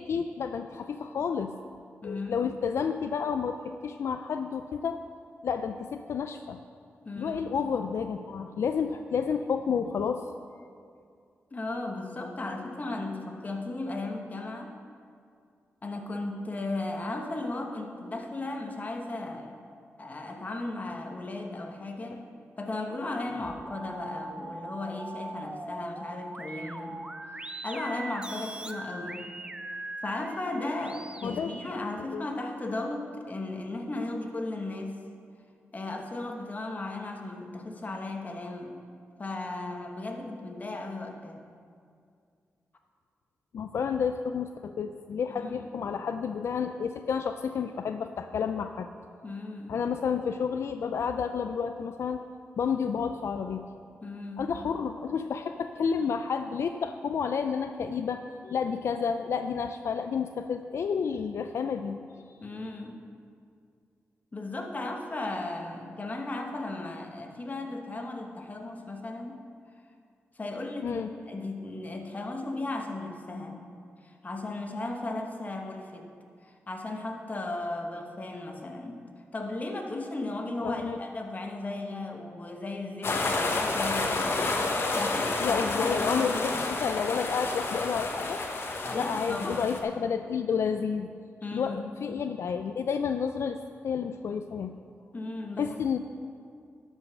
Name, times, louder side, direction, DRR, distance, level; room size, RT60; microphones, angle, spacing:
voice 1, 0.0-1.5 2.0-5.0 5.4-6.6 7.2-10.2 31.2-31.5 32.1-32.2 43.5-48.9 49.7-52.2 52.6-53.6 54.4-62.0 70.8-71.1 80.6-81.0 85.4-88.4 88.9-91.1 91.5-94.7 95.6-96.0, left 6 dB, 75° left, 7 dB, 0.4 m, -30 dB
voice 2, 2.0-2.5 7.0-7.4 11.5-14.8 15.8-19.5 20.0-22.3 22.6-27.0 27.6-29.3 30.0-35.0 35.7-38.8 39.2-41.4 45.3-45.7 49.2-49.7 54.0-54.5 62.4-63.0 64.3-69.4 70.3-73.7 74.0-76.1 76.4-79.0 79.3-84.5 84.7-86.6 88.8-89.8 91.4-91.9 95.1-95.8, left 2 dB, 35° left, 3 dB, 1.2 m, -36 dB
sound 1, 23.3-31.7, right 2 dB, 20° right, 0.6 m, -41 dB
sound 2, 83.0-89.8, left 3 dB, 55° left, 1.2 m, -30 dB
12.5 x 5.4 x 6.2 m, 2.3 s
cardioid pair, 90°, 5 cm